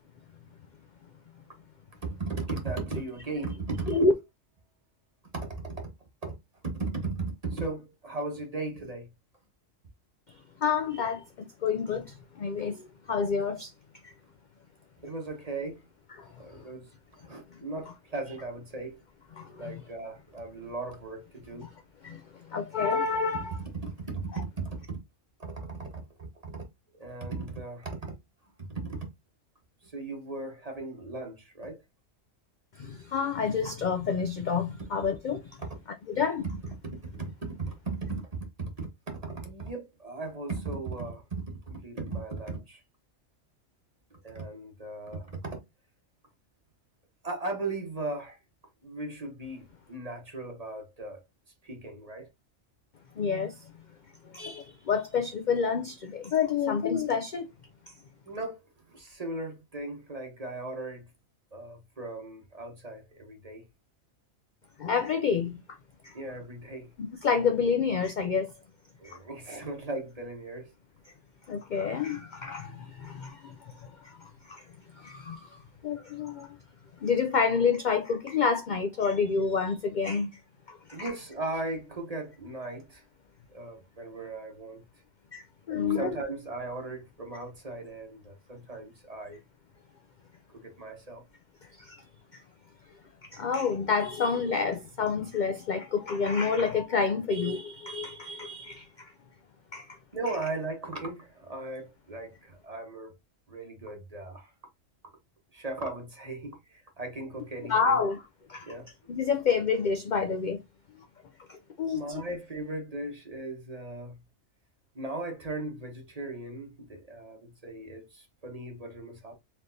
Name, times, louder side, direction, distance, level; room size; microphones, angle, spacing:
voice 1, 2.0-4.0 5.3-5.9 6.2-6.4 6.6-9.1 15.0-15.8 16.4-16.9 17.3-19.0 19.6-21.7 23.3-23.4 23.7-25.0 25.4-26.7 27.0-28.2 28.6-29.1 29.8-31.8 35.6-35.8 36.8-42.8 44.1-45.6 47.2-48.4 48.8-51.2 51.6-52.3 58.3-61.1 61.5-63.7 66.1-66.9 69.0-70.7 80.9-83.0 83.5-84.8 85.7-89.4 90.5-91.3 100.1-103.1 103.5-104.5 105.5-108.0 108.6-108.9 111.9-114.2 114.9-119.3, right 3 dB, 30° right, 1.1 m, -37 dB
voice 2, 10.6-13.7 14.0-14.1 16.2-16.3 19.4-19.6 21.6-21.7 22.0-22.2 22.5-23.6 24.3-24.4 32.8-35.6 36.1-36.4 53.2-53.7 54.3-57.5 64.8-65.6 66.0-66.1 67.0-68.5 69.0-69.2 71.5-74.6 74.9-76.6 77.0-80.3 80.7-81.1 85.3-86.1 91.8-92.0 92.3-92.4 93.3-99.1 99.7-100.0 107.7-108.2 108.5-108.7 109.1-110.6 111.5-112.2, left 5 dB, 55° left, 0.5 m, -29 dB
4.3 x 3.3 x 2.6 m
omnidirectional pair, 1.3 m